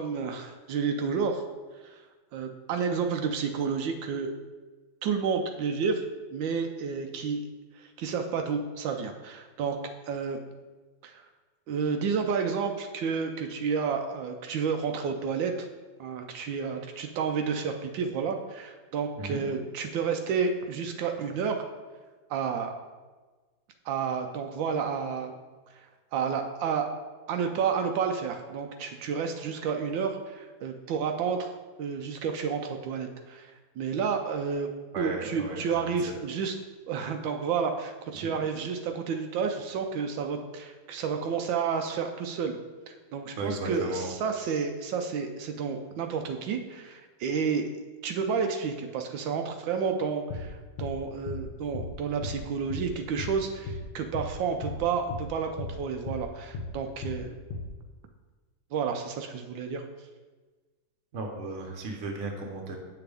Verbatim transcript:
Comme euh, je dis toujours, euh, un exemple de psychologie que tout le monde les vive, mais euh, qui qui savent pas d'où ça vient. Donc, euh, euh, disons par exemple que, que tu as euh, que tu veux rentrer aux toilettes, hein, que tu as que tu as envie de faire pipi, voilà. Donc, euh, tu peux rester jusqu'à une heure à, à donc voilà à, à, la- à, à ne pas à ne pas le faire. Donc, tu, tu restes jusqu'à une heure euh, pour attendre euh, jusqu'à que tu rentres aux toilettes. Mais là, euh, où Ouais, tu, ouais, tu c'est arrives c'est- juste, donc voilà, quand tu arrives juste à côté du toilette, tu sens que ça va, que ça va commencer à se faire tout seul. Donc je pense que exactement. ça, c'est, ça, c'est, c'est ton n'importe qui. Et tu peux pas l'expliquer parce que ça rentre vraiment dans, dans, euh, dans, dans la psychologie, quelque chose que parfois on peut pas, on peut pas la contrôler. Voilà. Donc, euh, voilà, c'est ça ce que je voulais dire. Non, euh, s'il veut bien commenter.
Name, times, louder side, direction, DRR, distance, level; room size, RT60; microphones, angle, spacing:
voice 1, 0.0-1.4 1.8-2.0 2.3-4.3 5.0-6.0 6.3-7.4 7.7-9.8 10.1-10.4 11.0-11.3 11.7-15.7 16.0-21.6 22.3-22.7 23.8-25.3 26.1-26.9 27.3-31.5 31.8-34.7 35.0-36.5 36.9-42.6 42.9-47.6 48.0-57.4 58.7-59.8, right 6 dB, 85° right, 5 dB, 1.3 m, -30 dB
voice 2, 34.9-36.1 38.2-38.3 43.4-44.1 44.4-44.6 61.1-62.8, right 2 dB, 45° right, 2 dB, 1.2 m, -35 dB
sound 1, 50.3-50.5 50.8-50.9 51.3-51.4 51.7-51.9 52.2-52.4 52.7-52.9 53.2-53.3 53.7-53.8 54.1-54.3 54.6-54.8 55.1-55.3 55.6-55.7 56.1-56.2 56.5-56.7 57.0-57.2 57.5-57.7, left 3 dB, 80° left, 1.5 m, -35 dB
8.7 x 5.8 x 3.4 m, 1.3 s
omnidirectional pair, 2.0 m